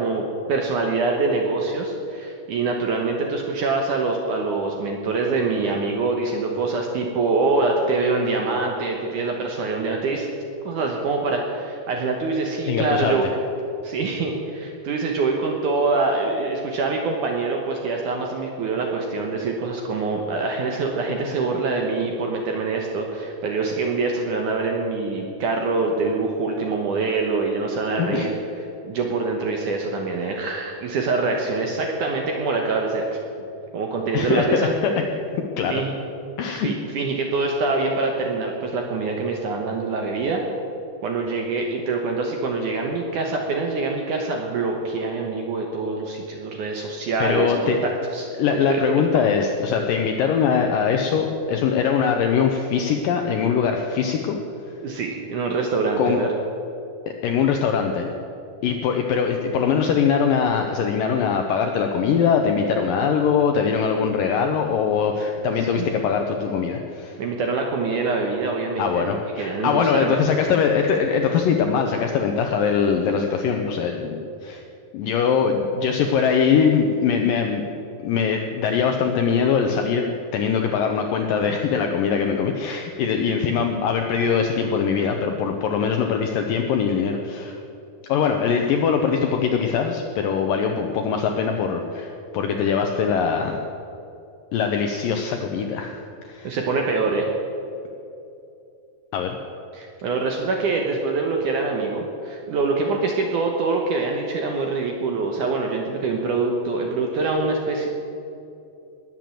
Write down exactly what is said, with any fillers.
como personalidad de negocios y naturalmente tú escuchabas a los, a los mentores de mi amigo diciendo cosas tipo, oh, a ti te veo en diamante, tú tienes la personalidad de un diamante, y cosas así como para, al final tú dices, sí, claro, yo, sí, tú dices, yo voy con toda, escuchaba a mi compañero pues que ya estaba más inmiscuido en la cuestión, decir cosas como, la gente, se, la gente se burla de mí por meterme en esto, pero yo sé que un día estos me van a ver en mi carro de lujo, último modelo, y ya no se van a reír. Yo por dentro hice eso también, ¿eh? Hice esa reacción exactamente como la acabas de hacer, como conteniendo la mesa. Claro. Y fingí que todo estaba bien para terminar pues la comida que me estaban dando, la bebida. Cuando llegué, y te lo cuento así, cuando llegué a mi casa, apenas llegué a mi casa, bloqueé a mi amigo de todos los sitios, redes sociales, pero contactos. La, la pregunta es, o sea, ¿te invitaron a, a eso? ¿Es un, ¿Era una reunión física en un lugar físico? Sí, en un restaurante. Con, en un restaurante. Y por, pero por lo menos se dignaron, a, se dignaron a pagarte la comida, te invitaron a algo, te dieron algún regalo o también tuviste que pagar tu, tu comida. Me invitaron a la comida y la bebida, obviamente. Ah, bueno. Ah, bueno, entonces sacaste, entonces ni tan mal, sacaste ventaja del, de la situación. No sé, yo, yo si fuera ahí me, me, me daría bastante miedo el salir teniendo que pagar una cuenta de, de la comida que me comí y, de, y encima haber perdido ese tiempo de mi vida, pero por, por lo menos no perdiste el tiempo ni el dinero. O bueno, el tiempo lo perdiste un poquito quizás, pero valió un poco más la pena por, porque te llevaste la, la deliciosa comida. Se pone peor, ¿eh? A ver. Bueno, resulta que después de bloquear a mi amigo, lo bloqueé porque es que todo, todo lo que habían dicho era muy ridículo. O sea, bueno, yo entiendo que un producto, el producto era una especie...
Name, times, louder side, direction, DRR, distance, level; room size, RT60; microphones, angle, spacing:
voice 1, 0.0-10.3 10.6-13.3 13.8-33.1 33.7-34.7 35.7-36.0 36.5-40.4 41.0-48.3 48.7-48.8 49.1-49.2 54.8-56.3 65.7-65.9 67.2-69.1 69.4-70.2 96.4-97.3 99.7-107.9, right 3 dB, 70° right, 1 dB, 2.0 m, -24 dB
voice 2, 12.7-13.2 28.0-28.3 34.1-35.0 35.3-35.8 36.4-36.7 46.7-46.9 47.2-47.8 48.4-54.4 56.0-56.2 57.1-58.1 58.6-67.2 68.8-74.6 74.9-77.6 78.0-87.6 88.1-93.6 94.5-96.0 96.3-96.5 99.1-99.4, left 6 dB, 80° left, 4 dB, 2.0 m, -22 dB
19.5 x 7.6 x 7.6 m, 2.7 s
omnidirectional pair, 4.8 m